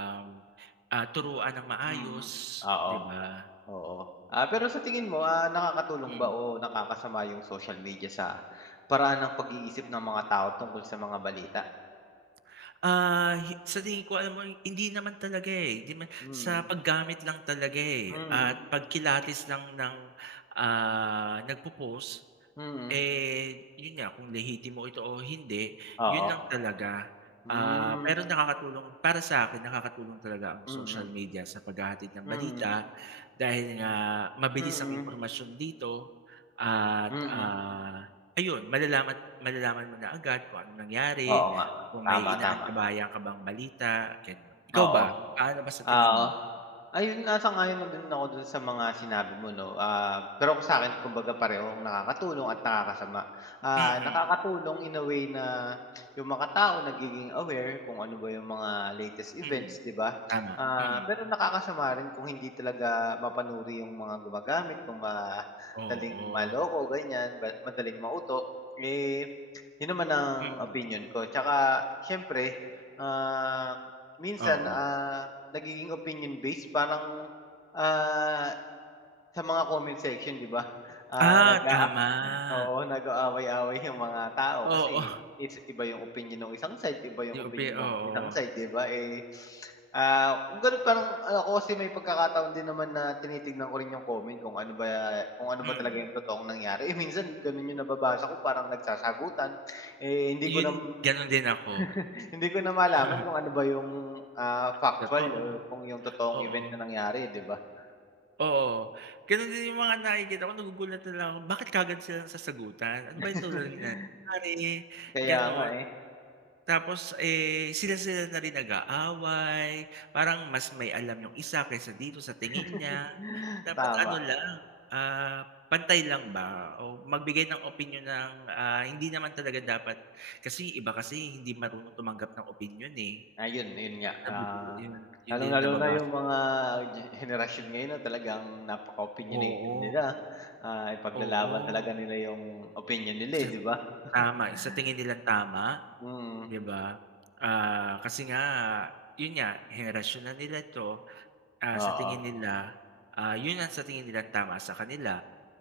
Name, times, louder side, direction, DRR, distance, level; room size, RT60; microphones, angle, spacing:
voice 1, 0.0-3.5 6.1-6.3 12.5-22.2 22.9-27.1 27.5-38.1 38.4-41.4 41.9-44.4 44.7-46.3 53.8-54.2 59.4-59.8 60.3-61.1 65.7-66.6 70.4-70.8 74.4-74.8 81.2-82.7 84.6-85.2 87.3-88.4 95.6-96.0 100.5-101.9 102.9-103.2 105.2-105.4 106.0-106.7 108.4-113.9 114.3-115.7 116.7-124.6 124.9-125.5 125.7-133.2 134.2-136.0 139.3-140.0 141.1-141.9 143.4-143.5 144.1-145.8 146.5-147.0 147.4-148.9 149.2-151.3 151.6-152.7 153.2-155.2, right 5 dB, 55° right, 14 dB, 0.6 m, -32 dB
voice 2, 1.9-2.3 2.6-3.1 3.7-11.6 16.2-16.6 18.1-18.5 22.6-22.9 26.0-26.3 27.5-28.1 30.7-31.0 32.3-32.6 34.6-35.0 37.1-37.5 41.3-41.7 42.0-42.7 44.7-45.1 45.9-46.3 46.9-60.1 60.6-68.4 68.8-69.3 69.8-72.5 73.0-73.9 74.2-77.3 77.7-78.5 79.3-81.9 82.2-85.1 85.5-100.9 101.8-107.9 113.2-114.1 115.1-115.8 122.4-124.2 133.4-134.8 135.3-144.1 144.7-144.8 146.0-146.5 151.7-152.2, left 2 dB, 20° left, 7 dB, 1.2 m, -31 dB
26.5 x 25.0 x 4.3 m, 2.3 s
head